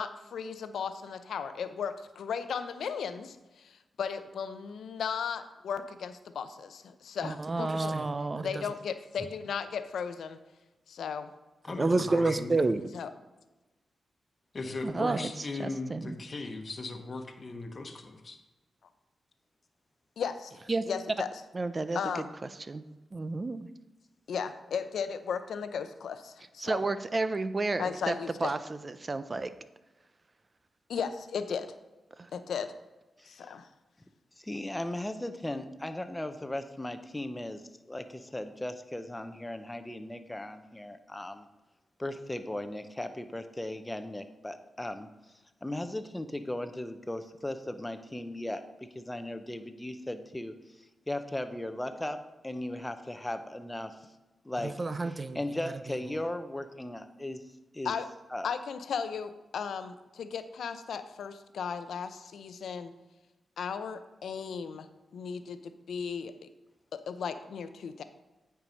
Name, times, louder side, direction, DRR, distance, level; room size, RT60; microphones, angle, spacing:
voice 1, 0.0-7.9 8.4-10.4 10.9-11.3 12.9-13.1 20.2-20.5 20.9-21.3 21.9-22.3 24.3-26.8 27.8-28.5 30.9-31.7 32.3-32.7 33.3-33.7 57.8-58.1 58.4-62.9 63.6-64.9 65.1-66.3 66.9-68.0, left 6 dB, 80° left, 10 dB, 0.6 m, -36 dB
voice 2, 7.2-8.6 11.8-12.8 14.8-15.3 15.6-16.2 20.7-20.9 21.5-22.0 22.7-22.8 23.1-23.7 26.6-28.1 28.4-29.5 32.2-32.3 54.6-56.0, right 3 dB, 35° right, 12 dB, 0.6 m, -30 dB
voice 3, 12.1-12.5 14.5-18.4, left 3 dB, 45° left, 5 dB, 1.2 m, -38 dB
voice 4, 34.4-37.6 37.9-41.5 42.0-45.1 45.6-48.6 48.9-50.5 51.1-52.2 52.4-54.0 54.4-54.8 55.0-57.4 57.7-57.9 58.3-58.5, left 1 dB, 15° left, 8 dB, 0.8 m, -37 dB
8.9 x 4.7 x 5.3 m, 1.1 s
cardioid pair, 75°, 0 cm